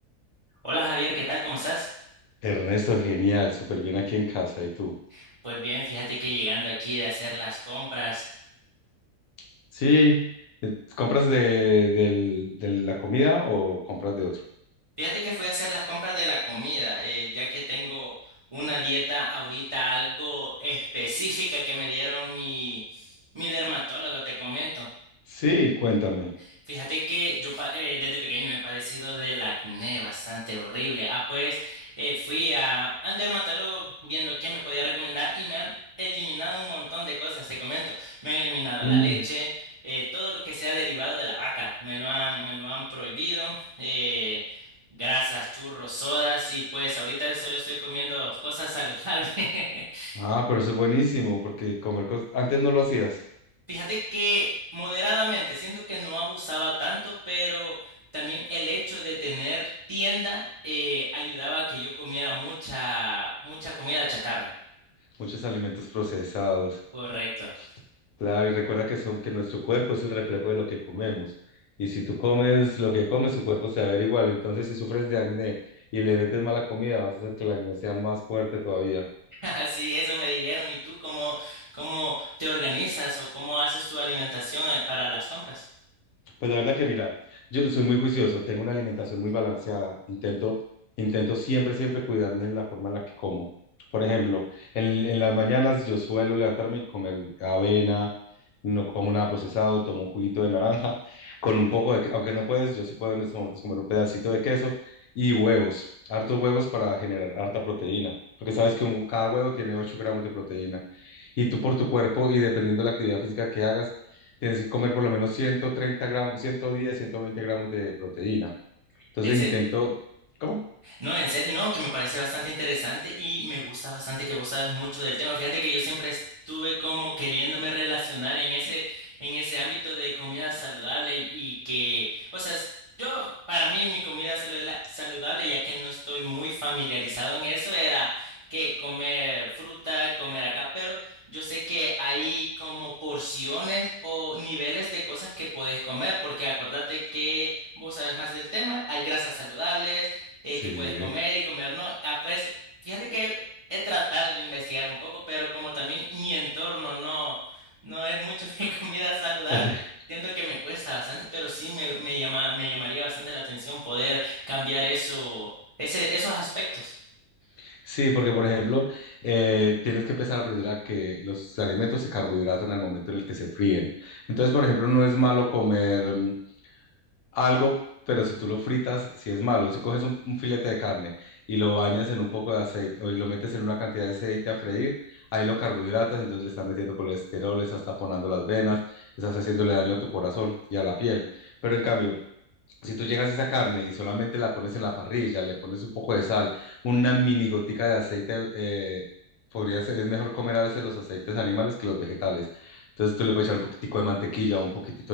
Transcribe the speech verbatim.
Hola Javier, ¿qué tal? ¿Cómo estás? Ernesto, genial, súper bien aquí en casa. ¿Y tú? Pues bien, fíjate que llegando aquí de hacer las compras, Sí, eh, ¿compras de, del- de la comida o compras de otro? fíjate que fui a hacer las compras de la comida, eh, ya que tengo una dieta ahorita algo específica que me dieron mi, mi dermatólogo, te comento. Sí, cuéntame. Fíjate que yo pa- eh, desde pequeño me he padecido del acné bastante horrible. Ah, pues eh, fui a, al dermatólogo viendo qué me podía recomendar y me han eliminado un montón de cosas, te comento. Me han eliminado la Mm, leche, eh, todo lo que sea derivado de la vaca, me lo han, me lo han prohibido. eh, grasas, churros, sodas y pues ahorita solo estoy comiendo cosas saludables. Ah, pero eso es buenísimo, porque comer cosas... Antes no lo hacías. Fíjate que moderadamente, siento que no abusaba tanto, pero también el hecho de tener tienda eh, ayudaba a que yo comiera mucha, mucha comida chatarra. Muchos alimentos procesados. Correcto. Claro, y recuerda que, son, que nuestro cuerpo es el reflejo de lo que comemos. Y si tú comes lo que comes, tu cuerpo se va a ver igual. Entonces, si sufres de acné y le metes mala comida, vas a hacer que el acné sea más fuerte todavía. Así, eso me dijeron. ¿Y tú cómo, cómo te organizas o cómo haces tu alimentación eh, para las compras? Pues la verdad que mira, yo soy muy juicioso, tengo una alimentación muy balanceada, intento, intento siempre, siempre cuidarme en la forma en la que como. Por ejemplo, en, en las mañanas yo suelo levantarme y comer avena, no como nada procesado, tomo un juguito de naranja, con un poco de, aunque no puedes, yo sí puedo en estos momentos comer un pedacito de queso y huevos, hartos huevos para generar harta proteína, porque sabes que un- cada huevo tiene ocho gramos de proteína. Y tú por tu cuerpo y dependiendo de la actividad física que hagas, tienes que comer por lo menos ciento treinta gramos, ciento diez, ciento veinte gramos de proteína. En Entonces serio, intento, ¿cómo? no, en serio, no, que me parece bastante interesante y me gusta bastante que vos sabes mucho del tema. Fíjate que yo siempre estuve como queriéndome relacionar en ese, en ese ámbito de comida saludable y que, o sea, yo, para mí mi comida saludable, saludable, ya que no estoy muy familiarizado en eso, era que comer fruta, comer acá, pero yo sé que hay como porciones o niveles de cosas que puedes comer, porque acordate que vos sabes más del tema, hay grasas saludables eh, que puedes Sí. comer y comer no. Ah, pues, fíjate que he tratado de investigar un poco, pero como también mi entorno no, no es mucho de comida saludable, siento que me cuesta bastante, pero sí me, me llama, me llamaría bastante la atención poder cambiar eso, ese, esos aspectos. Sí, porque por ejemplo, eh, tienes que empezar a aprender a que los alimentos se carbohidratan al momento en el que se fríen. Entonces, por ejemplo, no es malo comer mm, algo, pero si tú lo fritas, si es malo. Si coges un, un filete de carne y lo bañas en un poco de aceite o y lo metes en una cantidad de aceite a freír, ahí lo carbohidratas, entonces le estás metiendo colesterol, le estás taponando las venas, estás haciéndole daño a tu corazón y a la piel. Pero en cambio, si tú llegas a esa carne y solamente la pones en la parrilla, le pones un poco de sal, una mini gotica de aceite, eh, podría ser, es mejor comer a veces los aceites animales que los vegetales. Entonces tú le puedes echar un poquitico de mantequilla o un poquitito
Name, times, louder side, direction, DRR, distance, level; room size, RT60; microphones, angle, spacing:
voice 1, 0.6-1.9 5.1-8.2 15.0-18.1 18.5-24.9 26.7-35.7 36.0-44.6 45.0-50.2 53.7-57.7 58.1-64.5 66.9-67.5 79.4-85.6 119.2-119.5 120.8-126.2 126.5-132.6 133.0-141.0 141.3-147.5 147.8-152.5 152.8-153.3 153.7-159.7 160.1-165.5 165.8-166.9, equal, 40° right, -8 dB, 0.4 m, -30 dB
voice 2, 2.4-5.0 9.7-10.3 10.6-14.4 25.3-26.3 38.8-39.2 50.1-53.2 65.2-66.8 68.2-71.3 71.8-75.6 75.9-79.1 86.4-90.6 91.0-93.5 93.9-98.1 98.6-104.7 105.1-108.1 108.4-113.9 114.4-118.5 119.1-119.9 120.4-120.7 150.6-151.1 159.5-159.8 167.6-176.3 177.3-177.8 178.1-185.0 185.3-192.2 192.8-199.0 199.5-205.1, left 3 dB, 75° left, 0 dB, 1.0 m, -26 dB
2.5 x 2.1 x 2.9 m, 0.73 s
omnidirectional pair, 1.6 m